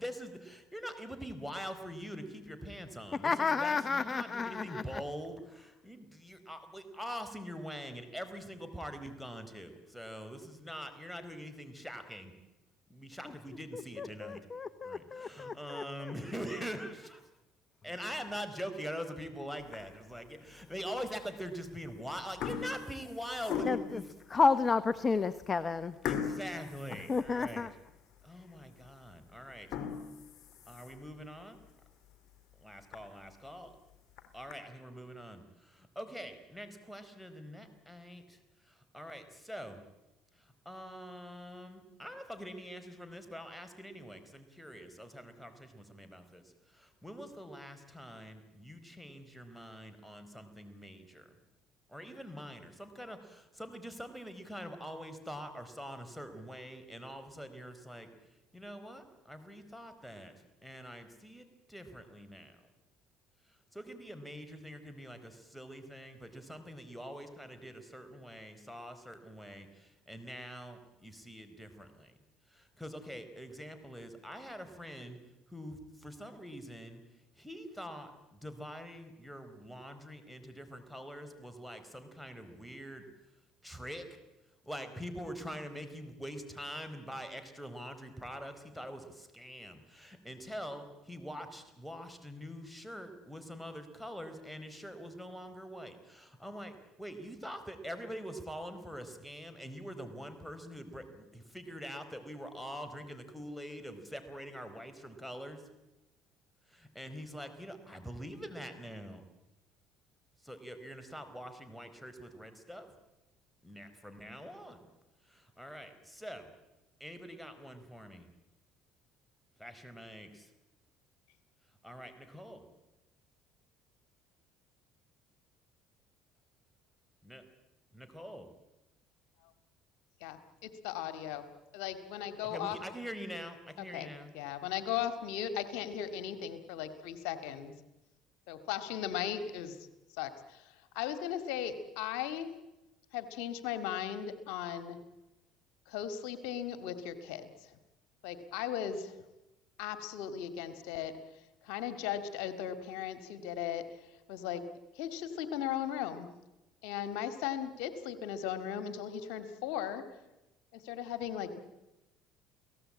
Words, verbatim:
This is, the, you're not, it would be wild for you to keep your pants on. This is, that's, you're not doing anything bold. You, you're, uh, we all seen your wang at every single party we've gone to. So this is not, you're not doing anything shocking. We'd be shocked if we didn't see it tonight. Right. Um, and I am not joking. I know some people like that. It's like, they always act like they're just being wild. Like, you're not being wild. It's called an opportunist, Kevin. Exactly. Right. Oh my God. All right. Are we moving on? Last call, last call. All right, I think we're moving on. Okay, next question of the night. All right, so, um, I don't know if I'll get any answers from this, but I'll ask it anyway, because I'm curious. I was having a conversation with somebody about this. When was the last time you changed your mind on something major? Or even minor, some kind of, something, just something that you kind of always thought or saw in a certain way, and all of a sudden you're just like, you know what? I've rethought that, and I see it differently now. So it can be a major thing, or it can be like a silly thing, but just something that you always kind of did a certain way, saw a certain way, and now you see it differently. Because, okay, an example is, I had a friend who, for some reason, he thought dividing your laundry into different colors was like some kind of weird trick. Like people were trying to make you waste time and buy extra laundry products. He thought it was a scam until he watched, washed a new shirt with some other colors and his shirt was no longer white. I'm like, wait, you thought that everybody was falling for a scam and you were the one person who had figured out that we were all drinking the Kool-Aid of separating our whites from colors? And he's like, you know, I believe in that now. So you're going to stop washing white shirts with red stuff? Now, from now on. All right, so, anybody got one for me? Flash your mics. All right, Nicole. N- Nicole. Yeah, it's the audio. Like when I go okay, off. Can, I can hear you now. I can okay, hear you now. Yeah, when I go off mute, I can't hear anything for like three seconds. So flashing the mic is sucks. I was gonna say I have changed my mind on co-sleeping with your kids. Like I was absolutely against it. Kind of judged other parents who did it. I was like, kids should sleep in their own room. And my son did sleep in his own room until he turned four and started having like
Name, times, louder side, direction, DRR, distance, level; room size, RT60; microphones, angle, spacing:
voice 1, 0.0-12.3 12.9-14.4 14.8-17.2 17.8-24.1 26.0-27.7 28.2-29.7 30.7-31.6 32.6-33.7 34.3-39.8 40.3-51.3 51.9-58.1 58.5-60.3 60.6-62.6 63.7-72.2 72.5-75.2 75.5-77.0 77.4-83.1 83.6-84.2 84.6-105.6 106.7-109.2 110.4-112.9 113.6-114.8 115.2-116.5 117.0-118.3 119.6-120.5 121.8-122.6 127.2-127.4 127.9-128.5 132.4-134.3, equal, ahead, 7 dB, 4.6 m, -44 dB
voice 2, 3.2-4.8 14.0-16.1 23.6-23.8 24.3-26.0 27.1-27.7, left 4 dB, 30° left, 14 dB, 1.0 m, -31 dB
sound 1, 19.6-20.1 20.7-20.8 21.7-21.9 22.2-24.1 24.7-24.8 25.1-25.2 26.0-27.8 28.2-28.3 28.8-28.9 29.5-31.1 31.6-31.7 32.1-32.2 32.5-32.6 32.9-33.0 33.9-34.5, left 7 dB, 60° left, 3.7 m, -39 dB
voice 3, 130.2-131.4 131.7-132.8 133.8-134.1 134.3-137.7 138.5-139.8 140.2-142.5 143.1-145.0 145.9-147.5 148.2-149.1 149.8-151.2 151.6-153.9 154.3-154.6 155.0-156.3 156.8-160.0 160.7-161.6, left 10 dB, 80° left, 10 dB, 2.1 m, -37 dB
29.5 x 18.0 x 8.8 m, 0.99 s
supercardioid pair, 85°, 0 cm